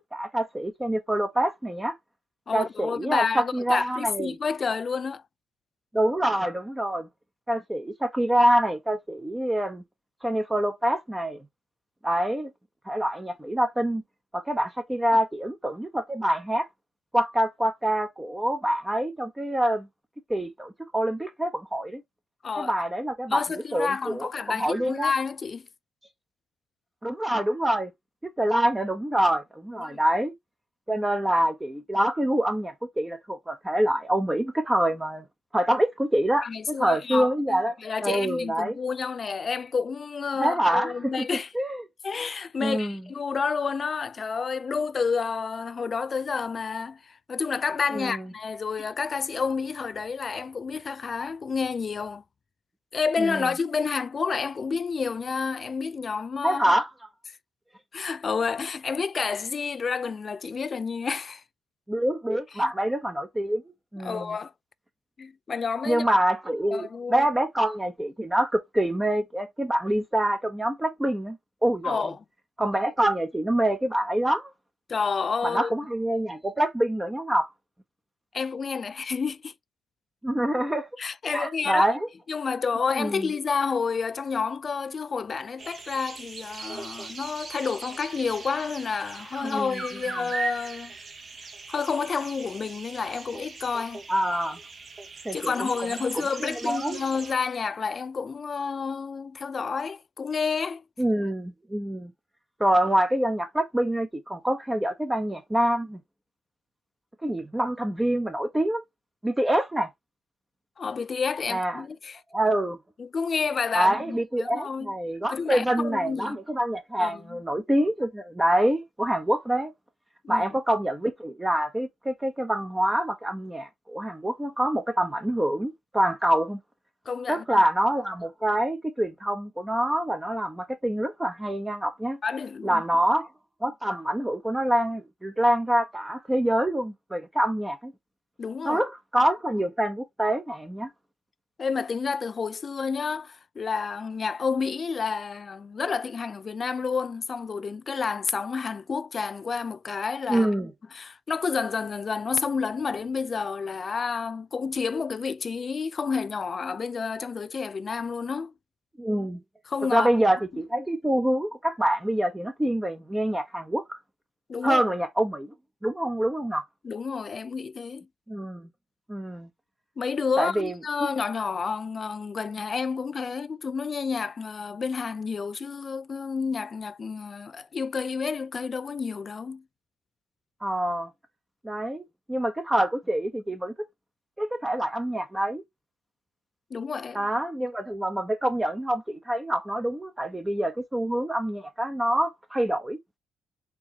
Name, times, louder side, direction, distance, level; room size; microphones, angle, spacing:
voice 1, 0.1-1.9 2.5-4.3 5.9-7.1 7.5-9.8 10.2-11.4 12.0-12.5 12.9-14.0 14.3-16.7 17.1-19.9 20.3-22.0 22.6-24.3 24.5-25.1 27.0-27.9 28.2-30.3 30.9-35.2 35.5-37.8 38.0-38.8 40.4-41.8 42.6-43.0 47.9-48.2 53.2-53.5 56.4-56.9 61.9-64.4 65.8-72.1 72.6-74.5 75.4-77.5 80.2-80.9 81.3-82.1 83.0-83.3 89.4-89.8 90.2-90.3 94.1-94.6 95.2-95.9 96.4-97.0 101.0-102.1 102.6-106.0 107.2-108.8 109.2-109.9 111.5-111.8 112.3-112.8 113.7-119.7 120.3-126.6 127.3-132.2 132.6-133.3 133.6-137.9 138.6-140.9 150.3-150.7 159.0-159.4 159.9-164.0 164.6-165.5 165.8-166.6 168.3-168.7 169.1-169.5 170.4-171.1 180.6-181.1 181.6-183.7 184.4-185.6 187.1-193.0, right 1 dB, 10° right, 0.8 m, -26 dB
voice 2, 2.5-5.2 22.4-22.7 23.3-25.7 29.8-30.0 36.4-41.5 42.0-52.2 52.9-56.6 57.9-61.4 62.6-62.7 64.0-64.5 65.2-66.1 66.7-67.3 71.8-72.2 74.9-75.7 78.3-79.5 81.0-81.9 82.3-90.9 91.7-94.0 95.3-100.8 110.8-112.2 113.0-114.9 115.3-116.4 117.0-117.4 120.2-120.4 127.1-127.6 132.2-132.8 138.4-138.8 141.6-150.5 150.9-158.5 159.7-160.1 164.5-164.8 166.8-168.1 170.0-179.6 186.7-187.3, left 5 dB, 40° left, 0.4 m, -30 dB
sound 1, 85.6-97.3, right 4 dB, 40° right, 0.9 m, -39 dB
4.6 x 3.0 x 2.8 m
cardioid pair, 90°, 0 cm